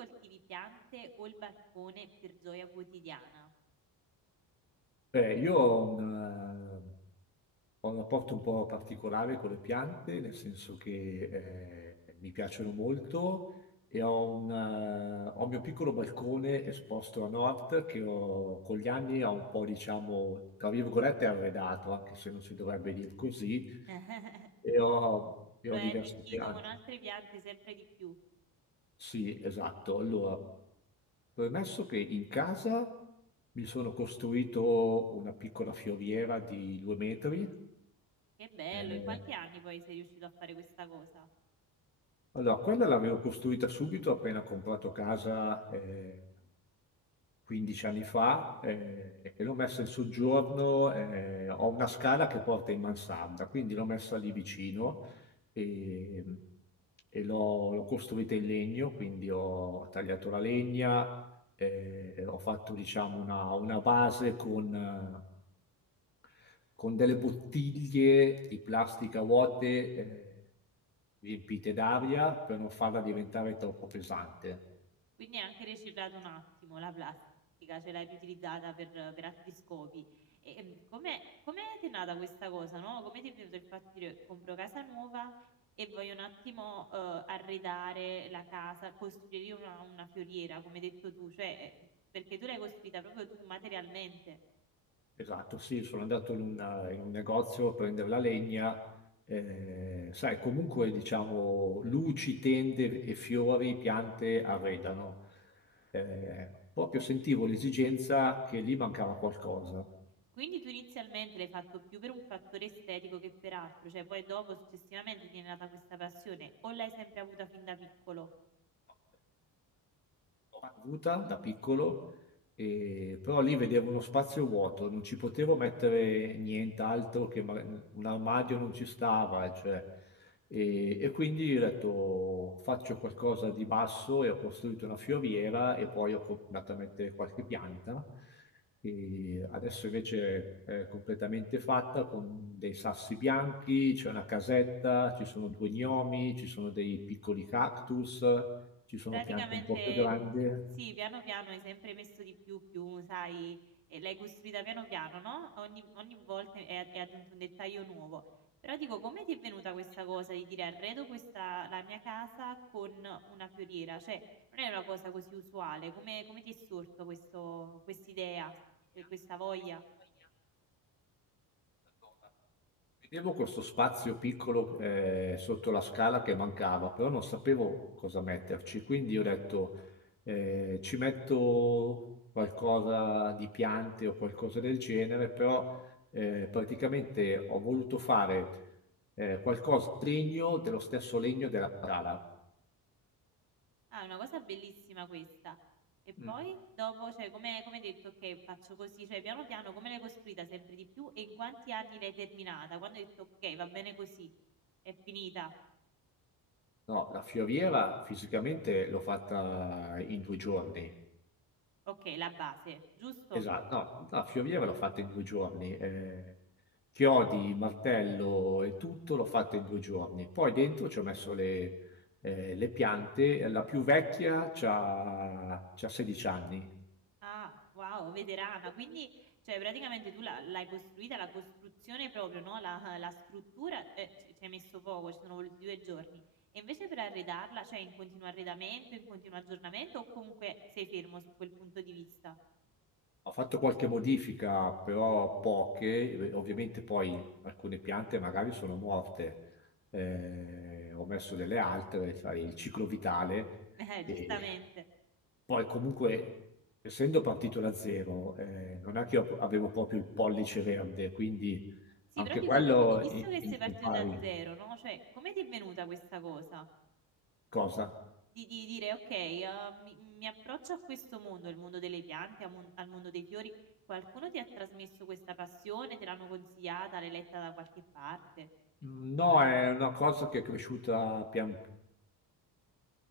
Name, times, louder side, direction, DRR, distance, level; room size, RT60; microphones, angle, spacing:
voice 1, 0.0-3.5 23.9-24.5 25.7-28.2 38.4-41.3 75.2-77.1 77.6-80.0 80.4-81.2 81.5-85.3 85.8-91.7 92.1-94.4 110.4-111.6 111.9-114.6 114.9-118.3 149.1-150.1 150.8-153.6 153.9-158.2 158.6-164.2 164.5-168.5 169.1-169.8 193.9-195.6 196.3-197.9 198.2-203.1 203.4-204.3 204.8-205.5 211.9-213.4 227.2-234.1 234.4-236.2 236.5-242.3 253.8-254.8 262.1-262.6 263.0-266.7 268.3-273.5 273.9-277.6 277.9-278.5, right 9 dB, 65° right, 5 dB, 2.7 m, -43 dB
voice 2, 5.1-6.9 7.8-13.5 13.9-23.7 24.6-25.3 25.6-26.0 26.3-26.6 29.0-30.4 31.4-32.9 33.5-37.5 38.7-39.2 42.3-46.2 47.5-55.0 55.6-56.4 57.1-61.1 61.6-65.2 66.8-70.3 71.2-74.6 95.2-98.8 99.3-105.1 105.9-106.5 106.8-109.9 120.8-122.0 122.6-129.9 130.5-138.0 138.8-148.5 148.9-150.6 169.0-169.1 173.1-179.7 180.3-182.0 182.3-185.8 186.1-188.5 189.2-192.2 196.2-196.3 206.9-210.9 213.3-216.3 217.0-221.7 222.2-226.7 243.3-249.3 249.9-253.5 254.1-254.4 255.5-256.3 256.8-261.6 262.2-263.5 263.8-264.2 267.5-267.9 278.8-281.7, left 3 dB, 25° left, 5 dB, 2.8 m, -33 dB
26.0 x 23.0 x 6.0 m, 0.73 s
cardioid pair, 130°, 40 cm